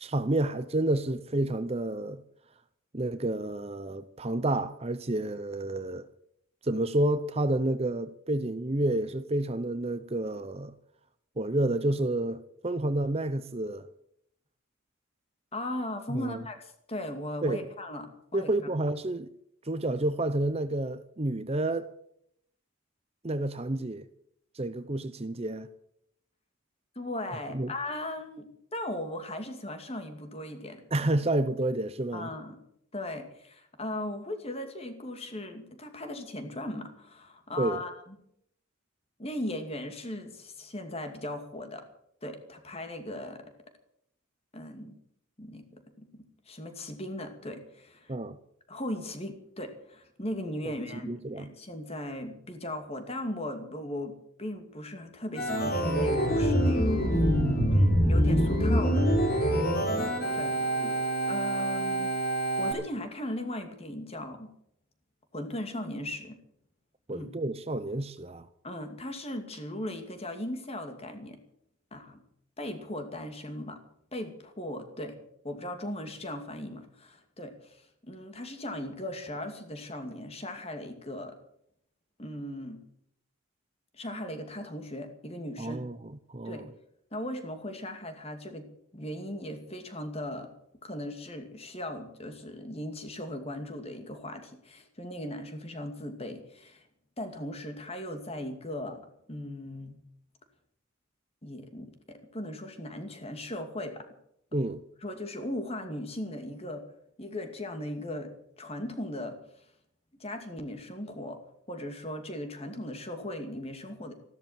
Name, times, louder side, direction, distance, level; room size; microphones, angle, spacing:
voice 1, 0.0-2.2 2.9-6.1 6.6-10.7 11.4-13.9 16.1-16.4 17.4-17.6 18.3-19.3 19.6-21.9 23.2-24.0 24.5-25.7 27.5-27.7 30.9-32.3 37.6-37.8 48.1-48.4 50.9-51.5 60.8-61.0 67.1-68.5 85.6-86.0 86.3-86.7 104.5-104.8, right 1 dB, 30° right, 0.7 m, -30 dB
voice 2, 15.5-18.5 26.9-30.8 32.1-32.6 32.9-38.1 39.2-41.9 42.2-43.4 44.5-45.0 45.4-45.6 46.0-48.2 48.7-57.0 57.7-59.0 60.3-60.9 61.3-62.1 62.6-64.5 65.3-66.4 67.1-67.3 68.6-71.4 71.9-72.2 72.6-73.8 74.1-75.2 75.4-81.4 82.2-82.8 83.9-85.8 86.4-86.7 87.1-88.7 88.9-90.5 90.8-96.8 97.2-100.0 101.4-104.0 105.0-106.8 107.2-109.6 110.2-111.4 111.7-114.1, left 1 dB, 30° left, 2.5 m, -38 dB
Organ, 55.4-62.7, equal, 45° left, 3.9 m, -25 dB
15.0 x 12.5 x 7.5 m
head